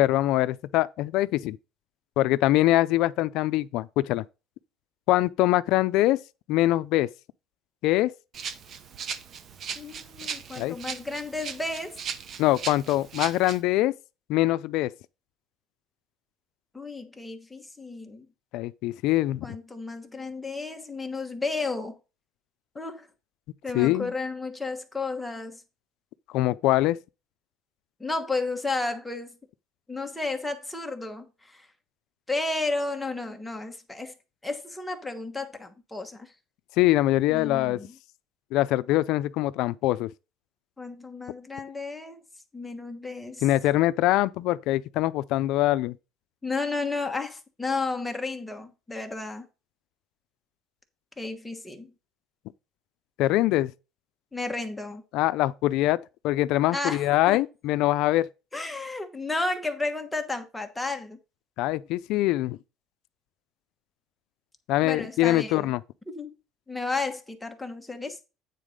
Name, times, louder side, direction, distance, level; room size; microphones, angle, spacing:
voice 1, 0.0-1.6 2.2-4.2 5.1-6.2 6.5-7.1 7.8-8.1 10.6-10.8 12.4-13.9 14.3-14.9 18.5-19.6 23.7-24.1 26.3-27.0 36.8-37.8 38.5-40.1 43.4-46.0 53.2-53.7 55.1-58.3 61.6-62.6 64.7-65.8, left 16 dB, 65° left, 0.4 m, -23 dB
Rattle (instrument), 8.3-13.6, right 7 dB, 40° right, 0.8 m, -38 dB
voice 2, 9.7-12.0 16.7-18.3 19.4-22.0 22.7-23.1 23.6-25.6 28.0-29.4 29.9-31.7 32.3-34.1 34.4-36.3 37.3-37.9 40.8-42.2 42.5-43.5 46.4-49.5 51.2-51.9 54.3-55.0 56.7-57.4 58.5-61.2 64.8-65.7 66.1-66.4 66.7-68.2, left 3 dB, 5° left, 1.2 m, -32 dB
9.2 x 4.1 x 5.1 m
cardioid pair, 140°, 0 cm